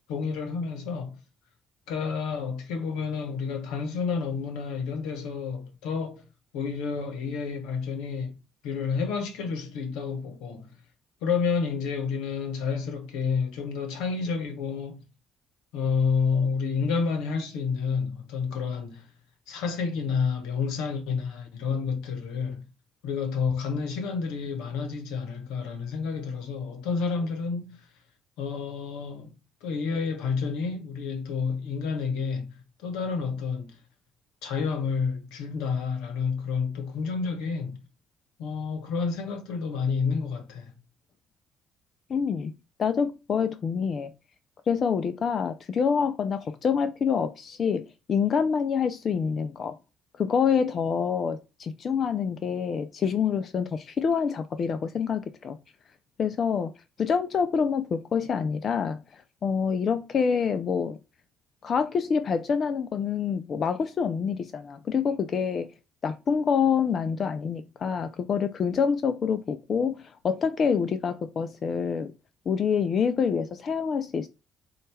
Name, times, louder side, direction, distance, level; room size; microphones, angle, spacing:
voice 1, 0.1-1.2 1.9-6.2 6.5-8.4 8.6-10.7 11.2-15.0 15.7-19.0 19.5-22.6 23.0-27.8 28.4-29.3 29.6-32.6 32.8-33.8 34.4-37.8 38.4-40.7, left 5 dB, 75° left, 0.8 m, -29 dB
voice 2, 42.1-42.5 42.8-44.1 44.7-49.8 50.2-55.6 56.2-56.7 57.0-59.0 59.4-61.0 61.6-65.7 66.0-72.1 72.5-74.3, left 6 dB, 50° left, 0.4 m, -26 dB
4.1 x 2.3 x 3.3 m
hypercardioid pair, 50°, 0 cm